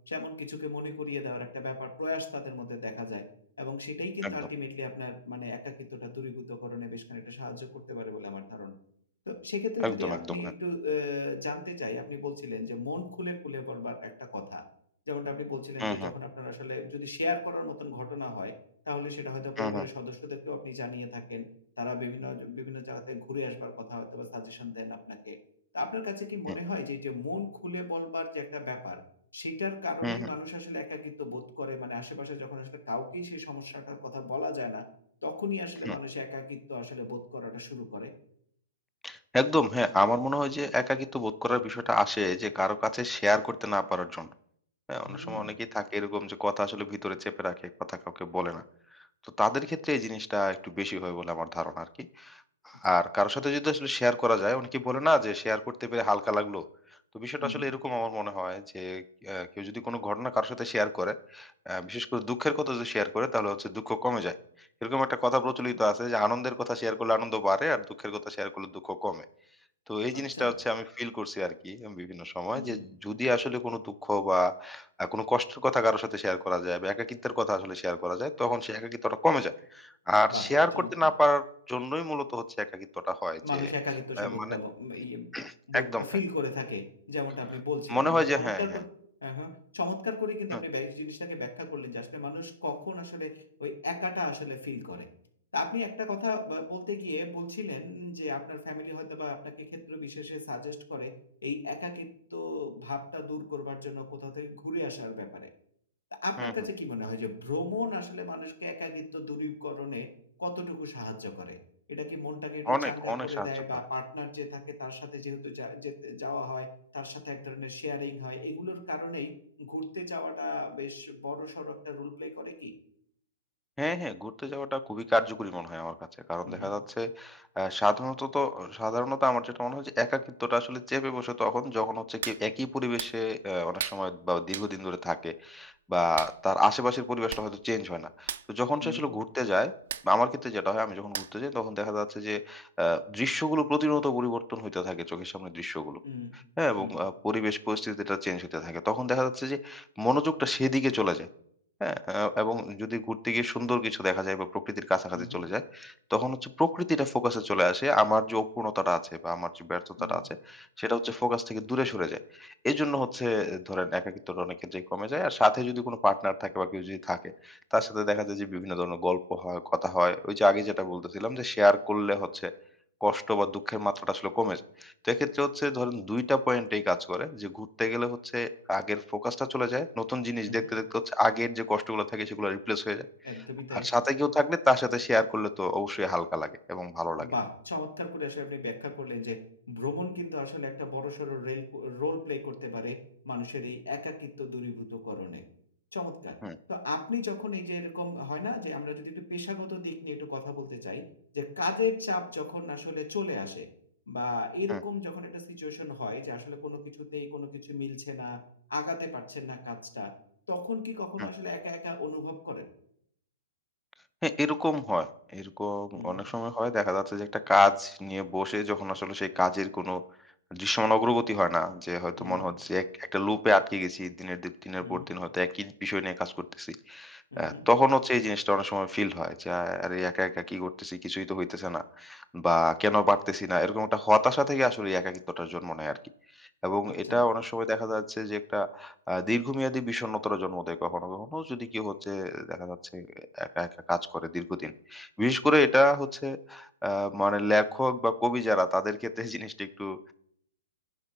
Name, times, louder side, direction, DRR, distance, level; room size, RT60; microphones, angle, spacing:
voice 1, 0.1-3.3 3.6-8.7 9.3-14.6 15.1-18.5 18.9-21.5 21.8-25.4 25.7-29.0 29.3-34.8 35.2-38.1 45.0-45.5 57.4-57.7 65.7-65.8 70.1-70.5 72.5-72.8 80.3-80.5 80.7-80.9 83.4-85.3 85.7-88.8 89.2-95.1 95.5-101.1 101.4-105.5 106.2-110.1 110.4-111.6 111.9-116.7 116.9-119.3 119.6-122.7 126.4-126.8 138.8-139.1 146.0-146.4 146.8-147.0 155.1-155.4 160.0-160.3 180.5-180.7 183.2-183.9 187.2-189.4 189.7-193.0 193.2-195.4 195.9-196.4 196.7-201.1 201.3-203.7 204.1-208.4 208.7-210.1 210.5-212.7 215.9-216.2 222.2-222.6 224.8-225.1 227.3-227.7 236.9-237.2, left 3 dB, 90° left, 9 dB, 1.1 m, -35 dB
voice 2, 9.8-10.2 15.8-16.1 19.6-19.9 30.0-30.2 35.9-36.0 39.0-44.3 44.9-47.5 47.9-48.6 49.4-51.9 52.2-56.6 57.1-64.3 64.8-69.2 69.9-83.7 84.2-84.6 85.3-86.0 87.9-88.6 106.4-106.5 112.7-113.5 123.8-125.9 126.3-139.7 140.0-146.0 146.6-151.3 151.8-160.2 160.5-172.5 173.0-183.4 183.7-187.3 196.4-196.6 204.7-204.8 211.2-211.3 214.2-220.0 220.5-235.9 236.4-243.1 243.3-250.1, left 1 dB, 5° left, 12 dB, 0.4 m, -29 dB
Hands, 132.2-132.4 133.0-133.1 133.8-134.0 134.5-134.7 136.2-136.4 137.0-137.1 137.3-137.5 137.7-137.9 138.2-138.5 139.9-140.1 141.1-141.5 141.9-142.0, right 9 dB, 65° right, 0.4 m, -35 dB
10.5 x 5.0 x 4.0 m, 0.65 s
hypercardioid pair, 125°, 0 cm